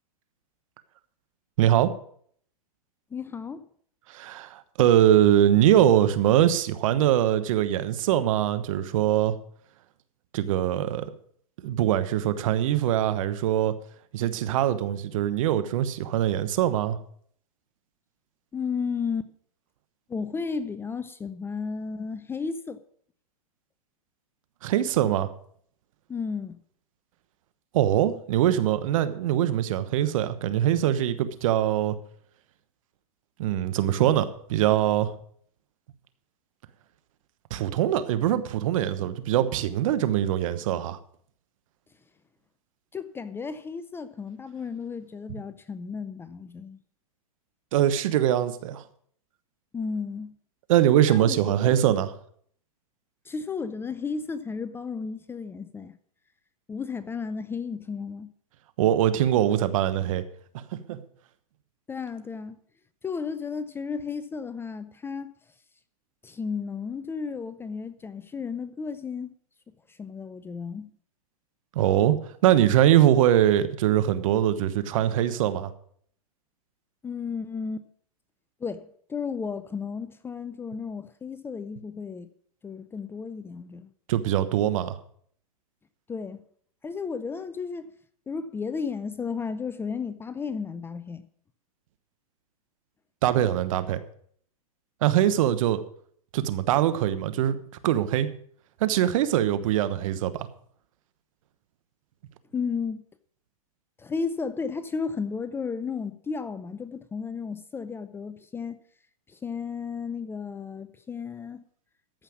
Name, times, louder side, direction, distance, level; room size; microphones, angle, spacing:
voice 1, 1.6-1.9 4.1-9.3 10.3-11.1 11.6-13.7 14.1-17.0 24.6-25.3 27.7-32.0 33.4-35.1 37.5-41.0 47.7-48.8 50.7-52.1 58.8-60.2 60.5-61.0 71.7-72.2 72.4-75.7 84.1-85.0 93.2-94.0 95.0-95.8 96.3-97.6 97.8-98.3 98.8-100.5, right 11 dB, 60° right, 1.1 m, -22 dB
voice 2, 3.1-3.7 18.5-19.3 20.1-22.8 26.1-26.6 42.9-46.8 49.7-50.3 51.1-51.8 53.3-56.0 56.7-58.3 61.9-62.6 63.0-65.3 66.2-69.3 69.9-70.9 77.0-77.8 78.6-82.3 82.6-83.9 86.1-86.4 86.8-87.9 88.3-91.2 102.5-103.0 104.0-108.8 109.3-111.6, left 5 dB, 10° left, 0.5 m, -33 dB
14.0 x 5.7 x 7.1 m
hypercardioid pair, 120°, 19 cm